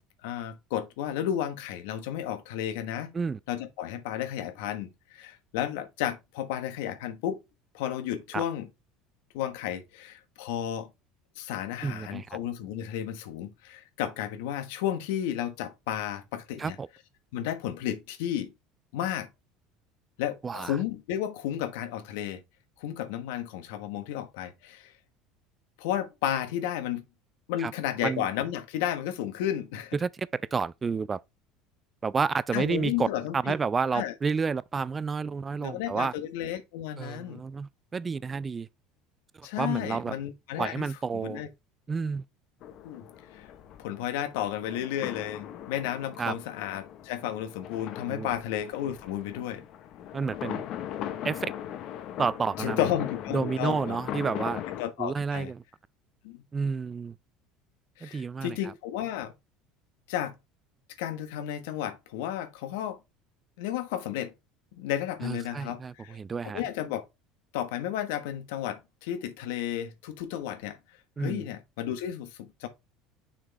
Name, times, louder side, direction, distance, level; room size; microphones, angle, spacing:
voice 1, 0.2-3.1 3.5-7.4 7.7-8.7 9.3-10.9 11.4-16.8 17.3-18.5 18.9-19.3 20.2-22.4 22.8-24.9 25.8-27.0 27.5-30.0 32.5-33.3 33.9-34.1 35.6-37.4 39.4-40.9 41.2-41.5 42.8-43.5 43.8-49.6 52.6-54.0 54.8-55.5 56.2-56.4 58.0-59.3 60.1-60.4 61.0-63.0 63.6-64.3 64.7-66.2 66.4-67.0 67.5-70.8 71.2-72.7, left 11 dB, 80° left, 1.1 m, -33 dB
voice 2, 11.8-12.4 16.6-16.9 20.4-20.8 27.6-27.7 28.0-28.3 30.0-31.2 32.0-33.1 33.3-36.1 37.0-38.7 39.3-40.1 40.6-41.4 41.9-42.2 46.2-46.3 48.1-48.3 50.1-50.6 51.2-51.5 52.2-52.9 53.3-54.6 55.0-55.6 56.5-57.2 58.0-58.7 65.2-66.6 71.2-71.5, right 5 dB, 25° right, 0.3 m, -30 dB
sound 1, 42.6-54.8, left 11 dB, 60° left, 0.9 m, -39 dB
6.3 x 3.8 x 4.0 m
supercardioid pair, 95°, 0 cm